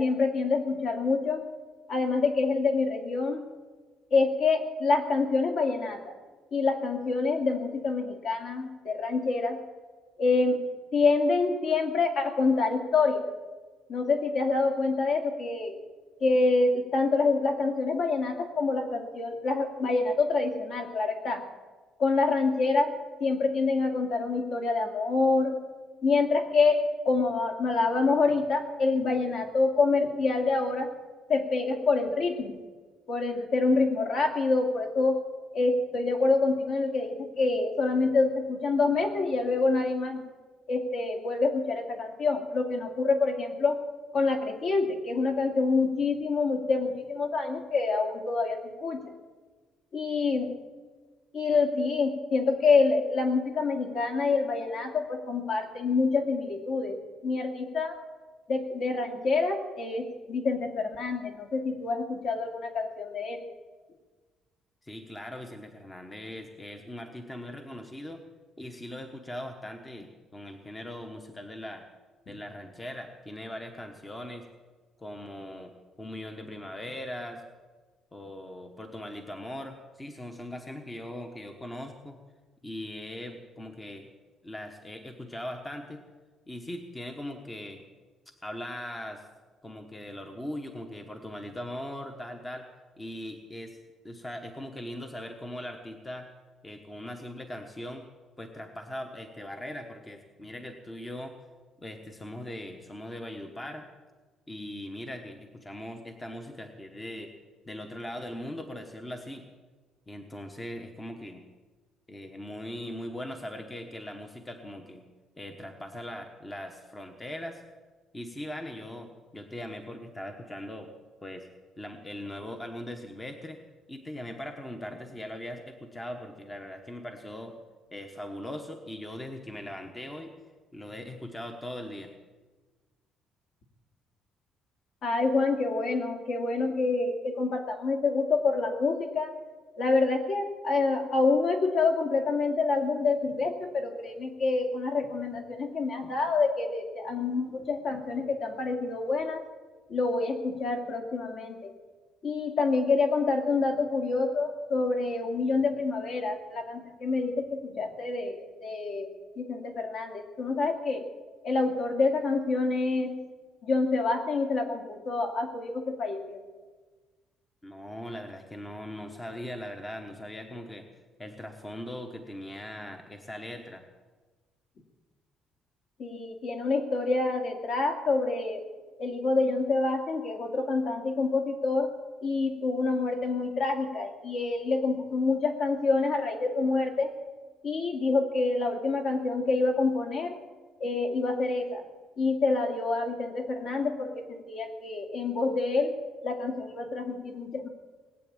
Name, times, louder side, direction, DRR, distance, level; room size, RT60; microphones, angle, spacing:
voice 1, 0.0-1.4 1.9-3.4 4.1-6.0 6.5-9.6 10.2-10.6 10.9-13.2 13.9-15.7 16.2-21.4 22.0-22.9 23.2-25.6 26.0-30.9 31.3-32.6 33.1-35.2 35.5-40.3 40.7-43.8 44.1-49.0 49.9-50.5 51.3-57.0 57.2-57.9 58.5-63.4 135.0-139.3 139.8-149.4 149.9-151.7 152.2-158.3 158.6-159.1 159.4-161.0 161.4-163.2 163.6-166.4 176.0-178.6 179.0-181.9 182.2-187.1 187.6-190.4 190.8-191.8 192.2-195.9 196.2-197.7, left 3 dB, 50° left, 3 dB, 2.3 m, -27 dB
voice 2, 64.8-68.2 68.6-71.8 72.3-74.5 75.0-75.7 76.0-77.4 78.1-82.2 82.6-84.1 84.4-86.0 86.5-87.8 88.4-89.3 89.6-92.6 93.0-93.8 94.0-96.3 96.6-98.1 98.4-101.3 101.8-103.9 104.5-107.3 107.7-109.5 110.1-111.4 112.1-115.0 115.4-117.6 118.1-120.9 121.2-121.5 121.8-123.6 123.9-127.6 127.9-130.3 130.7-132.1 167.6-170.9 171.2-173.9, left 1 dB, 10° left, 4 dB, 1.0 m, -40 dB
19.5 x 8.3 x 8.7 m, 1.4 s
cardioid pair, 165°, 0 cm